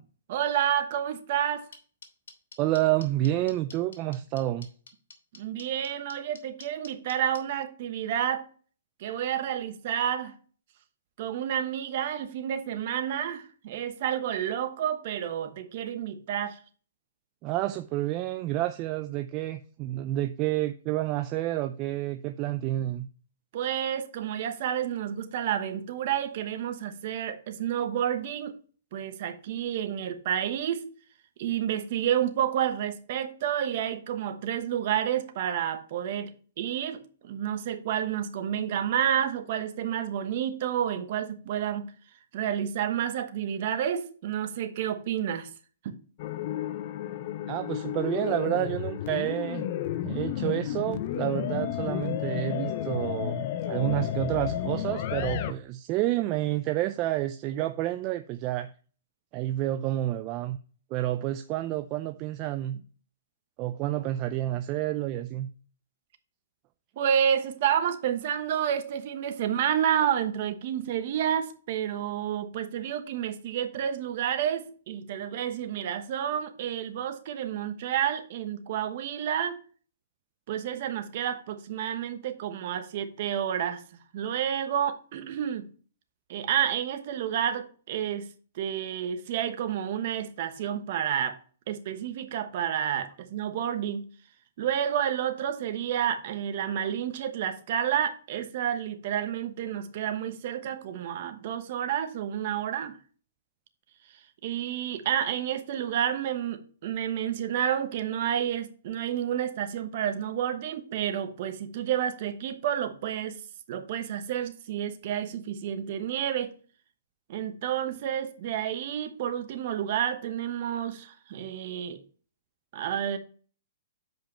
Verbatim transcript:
Hola, ¿cómo estás? Hola, bien, ¿y tú cómo has estado? Bien, oye, te quiero invitar a una actividad que voy a realizar con una amiga el fin de semana. Es algo loco, pero te quiero invitar. Ah, súper bien, gracias. ¿De qué, de qué, qué van a hacer o qué, qué plan tienen? Pues, como ya sabes, nos gusta la aventura y queremos hacer snowboarding, pues aquí en el país. Investigué un poco al respecto y hay como tres lugares para poder ir. No sé cuál nos convenga más o cuál esté más bonito o en cuál se puedan realizar más actividades. No sé qué opinas. Ah, pues súper bien, la verdad yo nunca he hecho eso, la verdad solamente he visto algunas que otras cosas, pero pues sí, me interesa, este, yo aprendo y pues ya ahí veo cómo me va. Pero pues ¿cuándo, cuándo piensan o cuándo pensarían hacerlo y así? Pues estábamos pensando este fin de semana o dentro de quince días, pero pues te digo que investigué tres lugares y te los voy a decir, mira, son el Bosque de Montreal en Coahuila, pues esa nos queda aproximadamente como a siete horas. Luego, eh, ah, en este lugar, este, sí hay como una estación para, específica para snowboarding. Luego el otro sería eh, la Malinche Tlaxcala, esa literalmente nos queda muy cerca, como a dos horas o una hora. Y ah, en este lugar me, me mencionaron que no hay, es- no hay ninguna estación para snowboarding, pero pues si tú llevas tu equipo lo puedes, lo puedes hacer si es que hay suficiente nieve. Entonces, de ahí, por último lugar, tenemos eh,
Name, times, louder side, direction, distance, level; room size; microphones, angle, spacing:
voice 1, 0.3-1.7 5.3-8.4 9.0-10.3 11.2-16.6 23.5-28.6 28.9-30.9 31.4-41.9 42.3-45.5 67.0-79.6 80.5-83.8 84.1-85.7 86.3-88.3 88.5-91.4 91.7-94.1 94.6-103.0 104.4-113.4 113.7-116.5 117.3-122.0 122.7-123.2, right 9 dB, 45° right, 1.1 m, -30 dB
sound 1, 1.7-7.4, left 5 dB, 80° left, 1.9 m, -47 dB
voice 2, 2.6-4.7 17.4-23.1 47.5-49.7 50.0-58.7 59.3-60.6 60.9-62.8 63.6-65.5, right 15 dB, 30° right, 0.4 m, -29 dB
That One Night On Hoth, 46.2-55.5, left 11 dB, 40° left, 0.6 m, -32 dB
7.5 x 5.2 x 4.3 m
hypercardioid pair, 155°, 0 cm